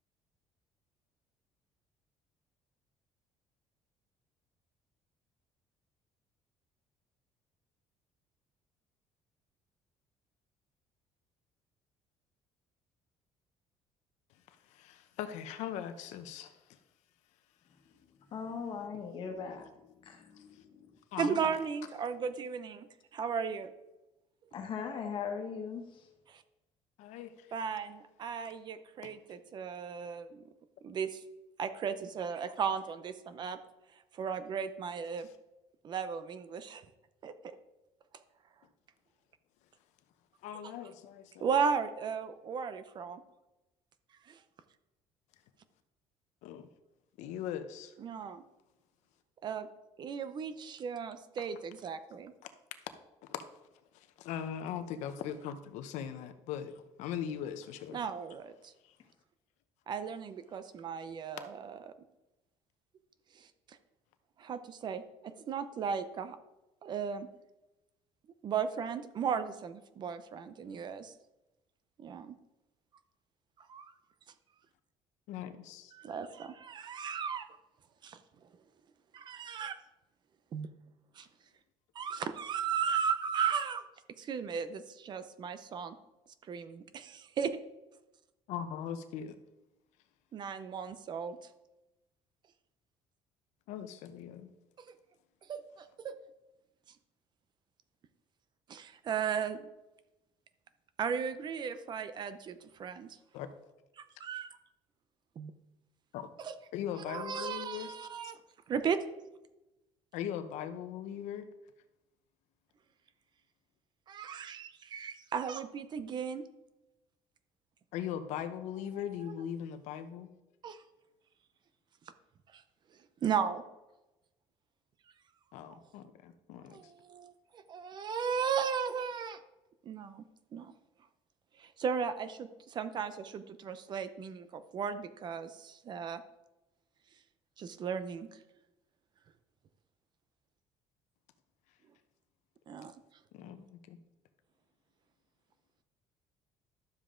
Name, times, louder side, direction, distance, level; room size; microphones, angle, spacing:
voice 1, 14.5-16.8 20.4-20.5 21.1-21.6 27.0-27.5 40.4-41.5 46.4-46.7 47.2-47.9 53.2-53.4 53.9-58.0 58.8-58.9 75.3-75.9 88.5-89.4 93.7-94.5 103.3-103.5 106.1-106.3 106.7-108.0 110.1-111.5 117.9-120.3 125.5-126.8 143.3-144.0, left 9 dB, 90° left, 0.9 m, -40 dB
voice 2, 18.3-20.9 24.5-26.1, left 6 dB, 45° left, 1.4 m, -40 dB
voice 3, 21.2-22.9 23.1-23.7 26.3-26.4 27.5-30.4 30.8-31.2 31.6-33.6 34.1-35.3 35.8-36.8 37.2-37.3 41.4-43.2 44.3-44.4 48.0-48.4 49.4-49.7 50.0-52.3 57.9-58.7 59.9-61.8 63.3-63.8 64.4-66.4 66.8-67.3 68.4-71.1 72.0-72.3 73.6-73.9 75.9-77.5 78.0-78.2 79.1-79.8 80.5-80.7 81.2-81.3 81.9-83.8 84.2-86.0 86.4-87.6 90.3-91.4 95.5-96.1 98.7-99.6 101.0-103.1 104.0-104.6 105.4-105.5 106.4-106.5 107.1-108.4 108.7-109.0 114.1-116.4 119.0-119.3 120.6-120.8 122.5-122.6 123.2-123.6 125.7-125.8 126.7-129.4 129.8-130.2 130.5-130.7 131.6-136.2 137.6-138.3 142.7-142.9, right 7 dB, 40° right, 0.7 m, -36 dB
12.0 x 7.3 x 3.8 m
cardioid pair, 155°, 12 cm